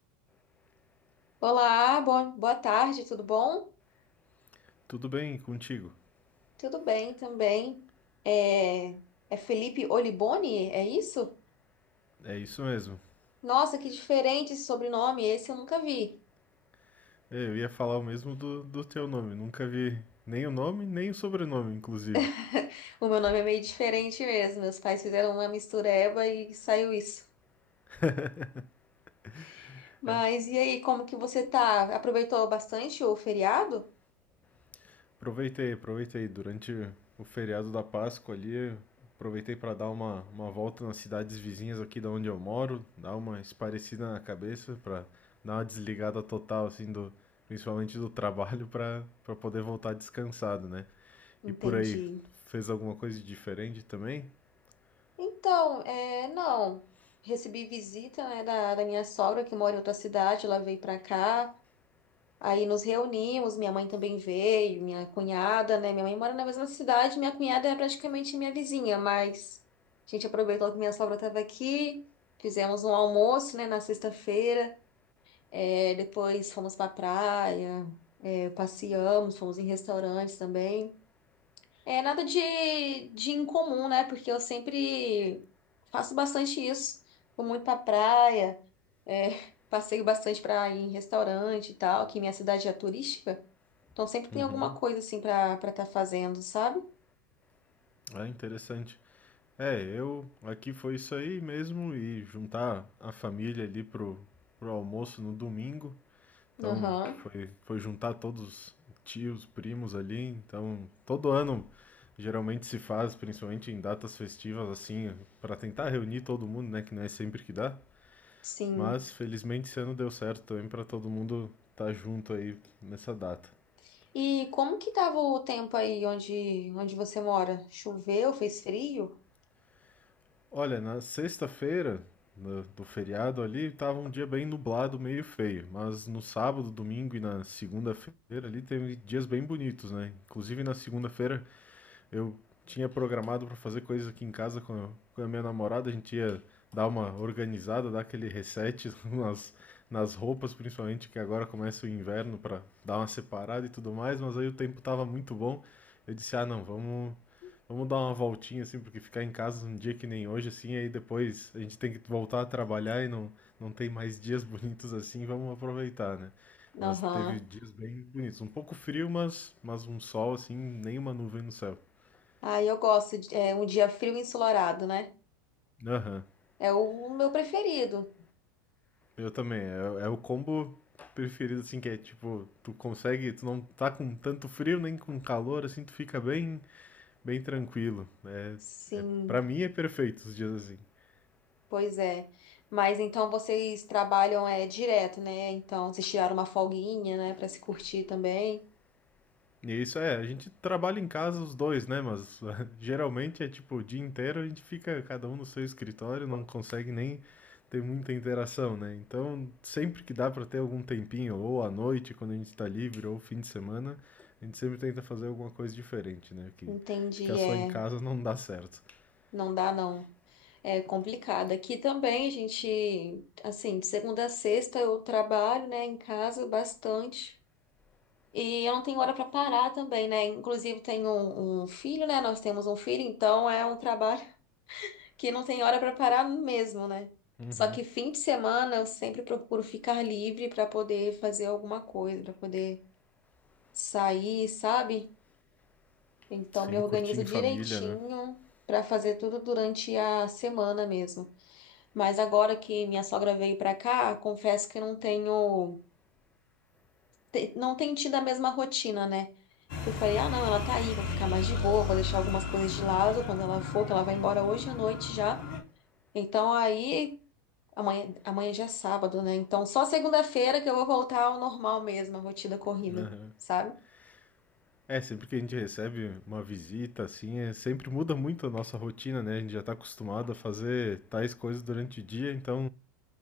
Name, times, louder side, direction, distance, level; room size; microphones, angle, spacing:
voice 1, 1.4-3.6 6.6-7.8 8.2-9.0 9.3-11.3 13.4-16.1 22.1-27.2 29.4-33.8 51.4-52.2 55.2-56.8 57.2-61.5 62.4-69.6 70.1-72.0 72.4-74.7 75.5-77.9 78.2-80.9 81.9-85.4 85.9-86.9 87.4-88.6 89.1-93.4 94.0-96.9 106.6-107.1 118.4-118.9 124.1-129.1 157.4-157.5 166.7-167.4 172.4-175.1 176.6-178.1 188.9-189.4 191.7-198.6 206.3-206.4 216.7-217.8 219.3-220.1 220.6-227.3 228.3-234.3 234.7-237.1 237.6-242.8 243.8-245.1 246.3-248.4 248.7-251.3 251.5-255.8 257.3-259.3 259.9-265.4 266.1-267.2 267.8-273.1 273.5-273.8, left 9 dB, 50° left, 1.2 m, -29 dB
voice 2, 4.9-5.9 12.2-13.0 17.3-22.3 23.2-23.3 27.9-28.7 29.2-30.2 35.2-36.9 37.2-38.8 39.2-45.1 45.4-47.1 47.5-50.8 51.2-52.1 52.5-54.3 94.3-94.8 98.1-98.9 99.6-104.2 104.6-105.9 106.6-108.7 109.1-111.7 112.2-117.8 118.8-123.4 130.5-132.1 132.4-142.4 142.7-146.4 146.7-155.6 156.1-157.1 157.7-163.3 163.6-171.8 175.8-176.2 179.2-188.6 188.9-190.8 199.6-216.8 217.3-218.7 237.4-237.8 246.5-248.0 272.9-273.3 274.9-282.7, left 5 dB, 15° left, 0.4 m, -35 dB
sound 1, 259.7-265.6, left 5 dB, 75° left, 2.8 m, -34 dB
6.1 x 4.3 x 4.9 m
supercardioid pair, 120°, 11 cm